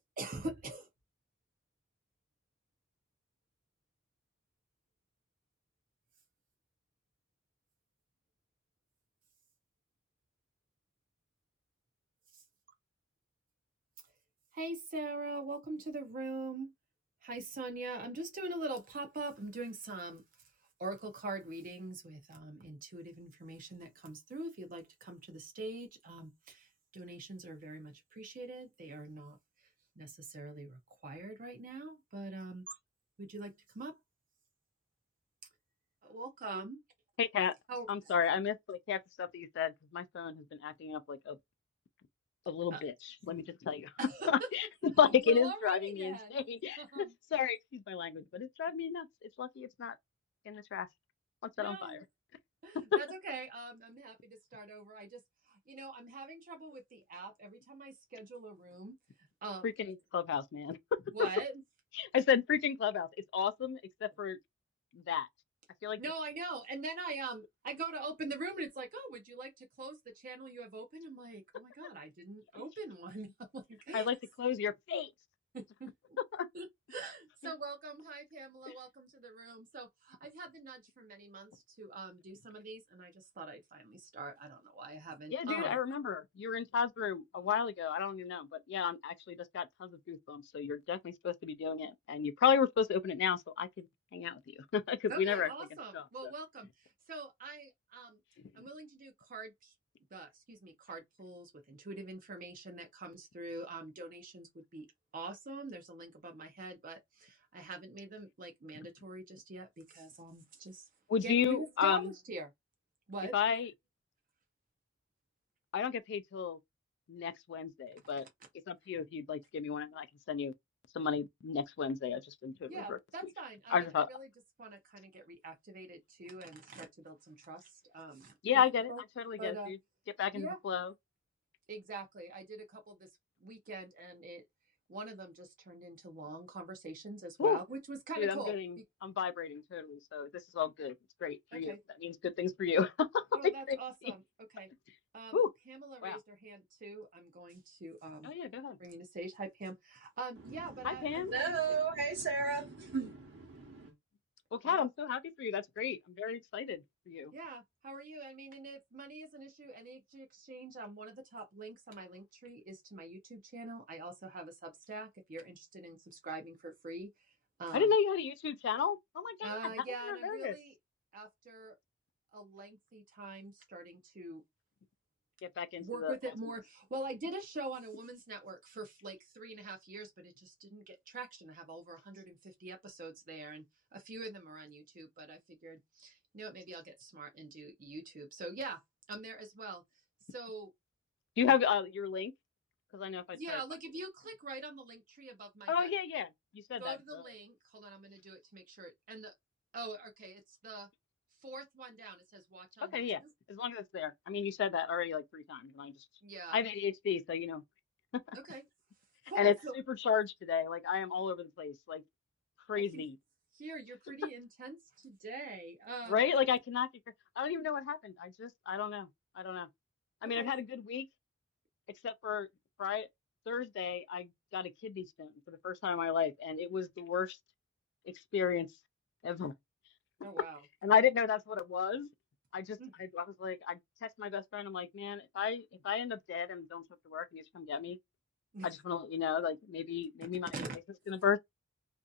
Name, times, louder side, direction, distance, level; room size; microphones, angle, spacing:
voice 1, 0.2-0.9 12.3-12.4 14.5-16.7 17.2-20.2 20.8-29.4 30.0-32.8 33.2-34.0 36.0-36.8 37.7-38.1 42.7-42.8 44.0-44.5 45.0-46.4 46.8-47.1 51.6-52.0 52.6-55.2 55.5-59.0 59.4-59.7 61.1-61.6 66.0-74.1 75.5-76.2 76.5-85.8 95.1-98.2 98.5-99.7 100.1-104.9 105.1-110.9 111.2-112.5 113.1-113.3 122.7-124.3 124.6-128.3 128.9-129.0 129.4-129.7 130.3-130.6 131.7-133.1 133.4-134.4 134.9-138.5 141.5-141.8 143.3-144.2 144.5-144.7 145.1-145.4 145.7-148.3 148.8-151.3 154.6-154.9 157.3-167.1 167.6-167.9 169.4-170.7 171.1-171.7 172.3-174.4 175.8-183.6 183.9-188.8 189.1-189.8 190.3-190.7 193.3-195.9 196.8-199.3 199.7-200.9 201.4-203.0 206.2-206.6 208.4-208.6 209.3-209.7 212.7-213.0 213.5-216.2 220.4-220.5 230.2-230.6 232.8-232.9 238.5-238.7 240.5-240.8, right 2 dB, 45° right, 0.6 m, -44 dB
voice 2, 37.2-37.5 37.9-41.4 42.5-43.9 44.3-47.1 47.3-50.0 50.5-50.9 51.6-52.0 59.6-60.8 61.2-61.3 62.0-63.1 63.3-64.4 64.9-65.3 65.8-66.0 73.9-75.1 76.3-76.5 85.3-93.9 94.1-95.5 95.9-96.0 111.1-112.1 113.3-113.7 115.7-116.6 117.1-118.3 118.7-120.5 120.9-123.0 123.7-124.1 128.4-129.8 130.2-130.9 137.4-137.6 138.2-140.3 140.5-140.9 141.2-143.8 145.3-145.5 146.0-146.2 148.2-148.8 150.8-151.3 154.5-157.3 167.7-169.5 170.0-170.5 175.6-176.1 191.4-192.3 192.9-193.6 195.7-196.3 196.5-197.2 202.9-203.2 203.5-205.9 206.5-207.6 209.4-209.5 209.9-212.0 212.7-213.2 216.1-216.9 217.4-219.1 219.4-219.7 220.2-221.1 222.0-222.5 222.8-223.1 223.5-227.4 228.3-228.7 229.2-229.5 230.8-232.1 232.5-238.0 238.6-240.5 241.1-241.4, left 7 dB, 60° left, 0.3 m, -33 dB
voice 3, 150.4-153.9, right 5 dB, 75° right, 1.1 m, -35 dB
2.6 x 2.5 x 2.3 m
head